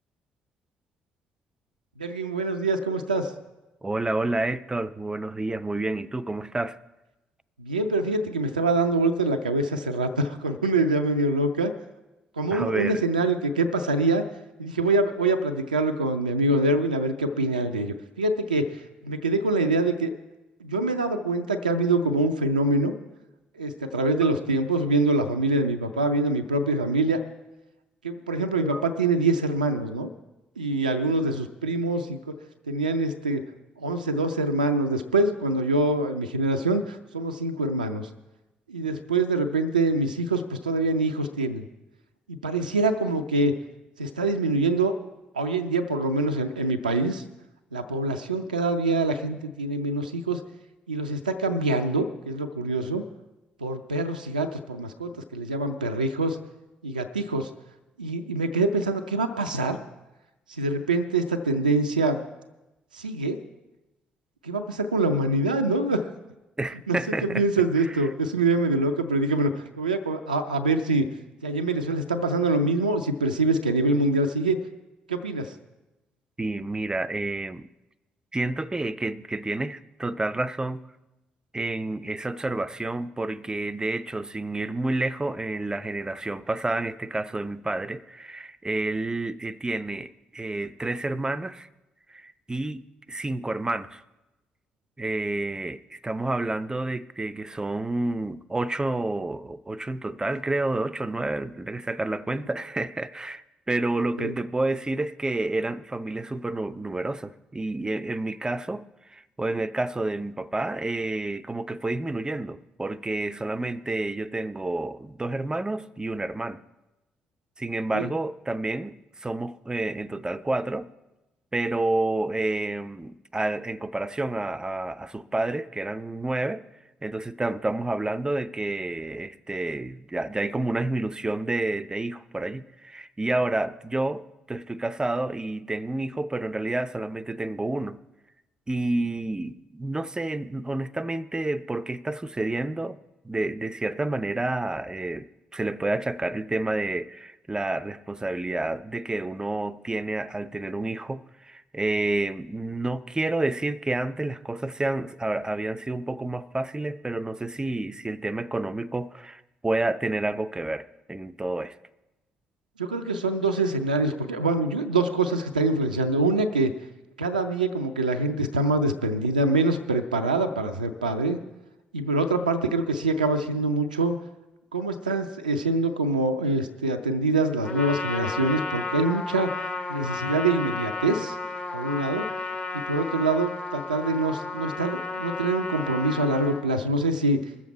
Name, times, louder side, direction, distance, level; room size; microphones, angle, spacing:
voice 1, 2.0-3.3 7.6-11.7 12.4-14.2 14.6-20.1 20.6-22.9 23.6-27.2 28.0-30.1 30.6-32.3 32.7-33.4 33.8-38.1 38.7-41.7 42.3-43.5 44.0-44.9 45.3-47.2 47.7-50.4 50.9-53.0 53.6-56.4 56.8-57.5 58.0-59.8 60.5-62.2 62.9-63.4 64.4-66.0 66.9-67.0 67.2-71.1 71.4-74.6 75.1-75.5 104.2-104.3 117.9-118.1 162.8-166.7 167.2-171.4 171.9-174.2 174.7-179.5 179.9-181.4 181.7-182.3 182.7-187.4, right 2 dB, 85° right, 0.4 m, -25 dB
voice 2, 3.8-6.8 12.5-13.0 24.1-24.4 28.6-28.9 66.6-67.4 67.8-68.0 76.4-77.7 78.3-80.8 81.5-91.7 92.1-94.0 95.0-116.6 117.6-120.9 121.5-126.7 127.0-138.0 138.7-143.0 143.2-161.8, right 2 dB, 15° right, 0.5 m, -29 dB
Trumpet, 177.6-186.6, left 3 dB, 30° left, 1.5 m, -33 dB
21.0 x 7.2 x 4.5 m
figure-of-eight pair, 40°, 4 cm